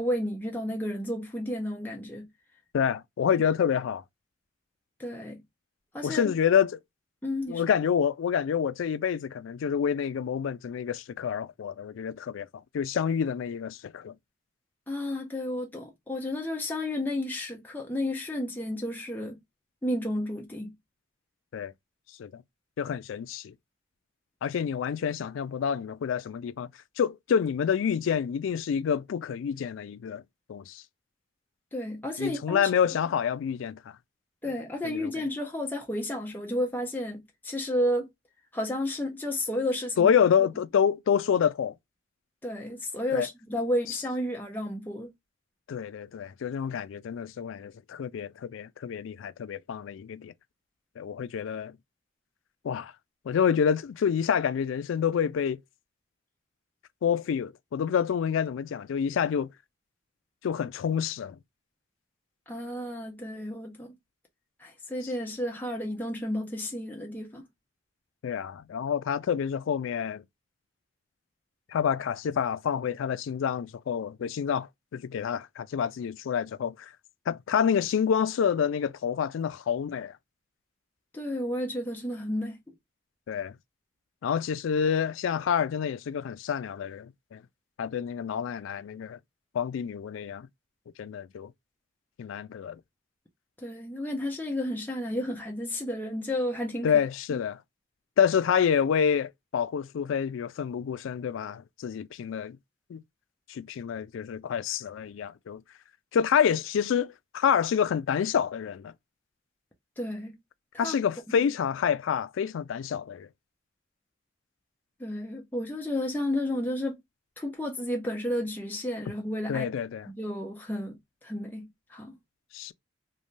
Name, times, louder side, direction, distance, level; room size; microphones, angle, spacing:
voice 1, 0.0-2.3 5.0-5.4 5.9-6.3 7.2-7.6 14.9-19.4 19.8-20.7 31.7-32.7 34.4-38.1 38.5-40.1 40.4-40.5 42.4-45.1 62.5-63.9 64.6-67.5 81.1-82.6 93.6-96.9 110.0-110.4 110.7-111.0 115.0-117.0 117.4-119.7 120.1-122.2, left 1 dB, 10° left, 0.5 m, -32 dB
voice 2, 2.7-4.0 6.0-6.8 7.5-12.5 12.7-14.1 21.5-21.7 22.2-22.4 22.8-23.5 24.4-26.7 27.0-30.2 30.5-30.8 32.2-33.8 34.4-34.5 34.8-35.1 40.0-41.7 43.1-43.3 45.7-50.3 51.0-51.8 52.6-52.9 53.3-55.6 57.0-59.5 60.4-61.4 68.2-70.2 71.7-76.9 77.3-80.2 83.3-83.5 84.2-87.4 87.8-89.2 89.5-90.5 91.0-91.5 92.2-92.8 96.8-97.6 98.2-102.6 102.9-103.0 103.5-105.6 106.1-108.9 110.8-113.3 119.5-120.1 122.5-122.7, left 7 dB, 75° left, 0.3 m, -28 dB
3.1 x 2.1 x 2.5 m
head